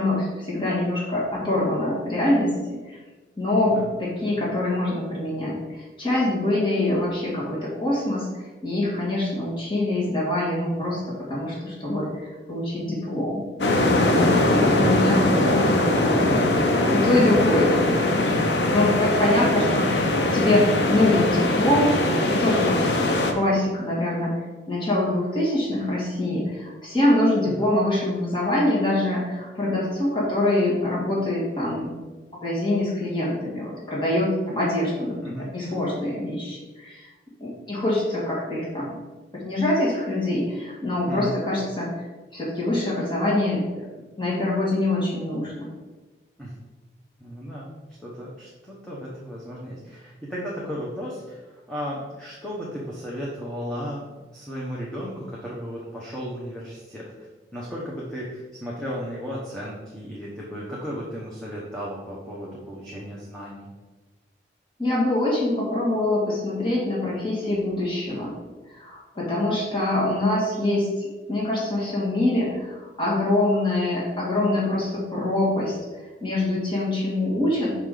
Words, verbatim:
Ну, вс всегда немножко оторвана от реальности, но такие, которые можно применять. Часть были вообще какой-то космос, и их, конечно, учили и сдавали, ну, просто потому что, чтобы получить диплом. И то, и другое. Ну, по понятно, что тебе нужен диплом. Это тоже классика, наверно, начала двухтысячных в России. Всем нужен диплом о высшем образовании, даже продавцу, который работает там в магазине с клиентами, вот, продает там одежду, например, несложные вещи. Н не хочется как-то их там принижать, этих людей, но просто кажется, всё-таки высшее образование, э, на этой работе не очень нужно. Ну да, что-то что-то в этом, возможно, есть. И тогда такой вопрос: а, что бы ты посоветовала своему ребенку, который бы вот пошел в университет? Насколько бы ты смотрела на его оценки, или ты бы какой бы ты ему совет дала по поводу получения знаний? Я бы очень попробовала посмотреть на профессии будущего, потому что у нас есть, мне кажется, во всем мире огромная огромная просто пропасть между тем, чему учат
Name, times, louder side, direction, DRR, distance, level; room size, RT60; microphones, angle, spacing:
voice 1, 0.0-3.0 3.4-11.0 11.3-12.1 12.5-13.4 14.1-18.4 18.7-20.0 20.3-22.8 23.4-24.3 24.7-31.9 32.4-37.1 37.4-39.0 39.3-41.9 42.3-43.7 44.2-45.7 64.8-68.3 68.7-75.8 76.2-77.8, left 1 dB, 30° left, -6 dB, 1.9 m, -24 dB
sound 1, 13.6-23.3, left 1 dB, 80° left, 0.8 m, -21 dB
voice 2, 47.2-47.7 48.0-57.3 57.5-63.7, equal, 5° left, -6 dB, 0.9 m, -35 dB
5.8 x 4.9 x 3.8 m, 1.3 s
head